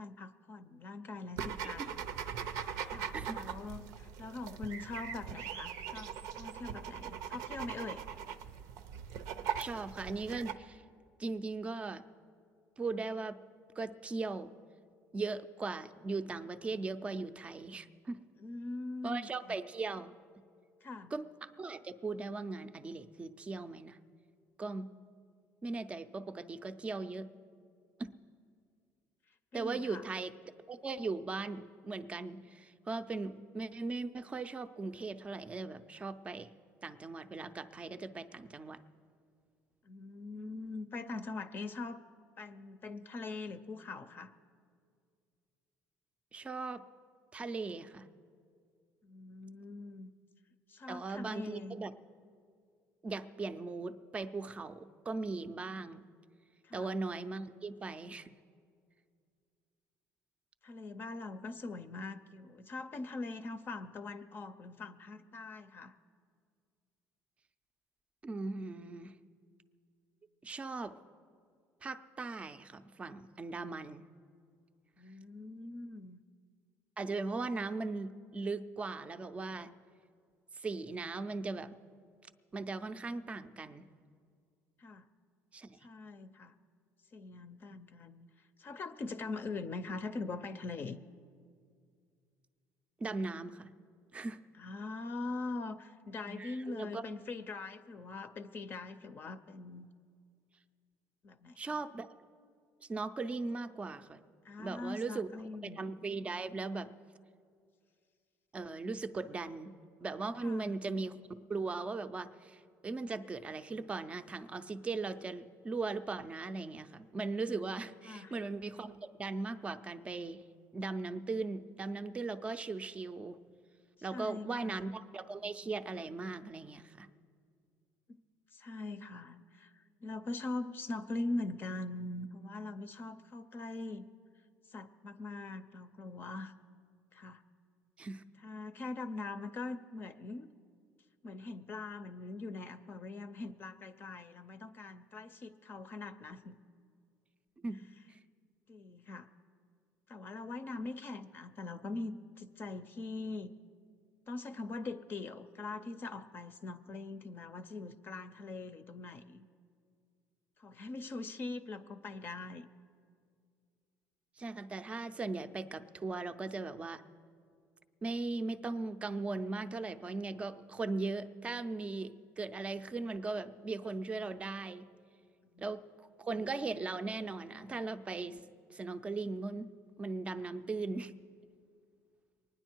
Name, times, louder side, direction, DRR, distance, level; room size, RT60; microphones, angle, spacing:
voice 1, 0.0-2.1 2.9-8.0 18.4-19.6 20.8-21.1 29.5-30.0 39.8-42.0 42.4-44.3 49.0-50.1 50.7-51.8 56.6-56.9 60.6-66.0 75.0-76.2 84.8-85.1 85.8-86.5 87.1-88.3 88.6-91.0 94.5-99.9 101.2-101.6 104.4-105.8 110.4-110.7 118.0-118.4 124.1-124.8 128.1-128.2 128.5-134.1 134.7-136.5 137.1-137.4 138.4-140.5 141.2-146.6 148.7-149.3 150.1-153.5 154.3-159.5 160.6-162.7 175.5-175.6, left 3 dB, 35° left, 9 dB, 0.6 m, -42 dB
sound 1, 1.4-10.5, right 8 dB, 80° right, 0.7 m, -41 dB
voice 2, 2.9-3.5 9.6-10.8 11.2-12.0 12.8-13.4 13.8-14.5 15.1-18.2 19.0-20.1 21.1-24.0 24.6-24.9 25.6-27.3 28.0-28.1 29.5-30.3 30.7-36.5 36.8-38.8 46.3-46.8 47.3-48.1 50.9-51.9 53.0-56.0 56.7-58.3 68.2-69.1 70.4-70.9 71.8-74.0 77.0-79.7 80.6-81.8 82.5-83.9 85.5-85.8 93.0-93.7 94.1-94.4 96.3-97.0 101.6-102.1 102.8-104.2 104.6-105.3 105.8-106.9 108.5-109.7 110.0-111.2 111.5-120.4 120.7-123.4 124.0-127.1 138.0-138.2 147.6-147.9 164.4-167.0 168.0-174.9 175.6-175.8 176.2-178.4 178.7-179.7 180.0-181.1, right 3 dB, 20° right, 9 dB, 0.5 m, -39 dB
23.5 x 9.9 x 4.5 m, 2.2 s
cardioid pair, 115°, 6 cm